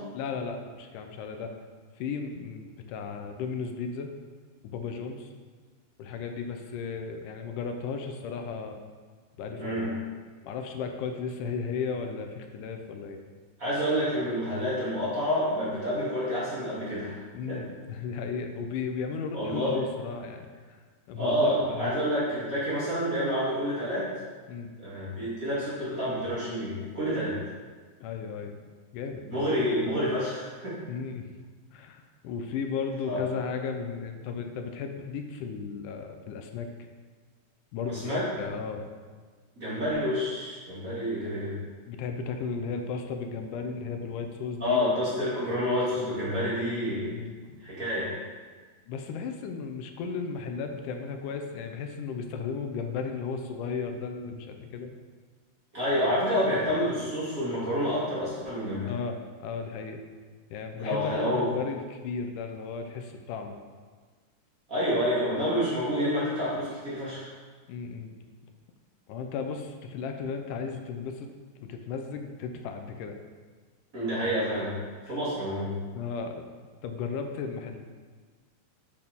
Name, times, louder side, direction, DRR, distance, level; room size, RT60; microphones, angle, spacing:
voice 1, 0.1-1.5 2.0-4.1 4.6-5.3 6.0-8.8 9.4-10.0 10.4-13.2 17.3-20.8 21.1-22.0 24.5-24.7 28.0-28.5 28.9-29.3 30.9-31.3 31.7-36.7 37.7-38.9 41.9-44.9 47.1-47.6 48.9-55.0 58.9-60.0 60.5-63.6 67.7-68.1 69.1-73.2 75.1-75.2 75.9-76.5 76.8-77.8, left 5 dB, 90° left, 5 dB, 2.3 m, -35 dB
voice 2, 9.6-9.9 13.6-17.2 17.5-17.6 19.3-19.8 21.2-24.1 24.8-27.4 29.3-30.7 33.1-33.3 37.9-38.2 39.6-41.6 44.6-47.2 47.6-48.1 55.7-58.9 60.8-61.5 64.7-67.3 73.9-74.7 75.1-75.7, equal, 30° right, -10 dB, 2.4 m, -28 dB
8.3 x 6.6 x 3.6 m, 1.5 s
omnidirectional pair, 3.6 m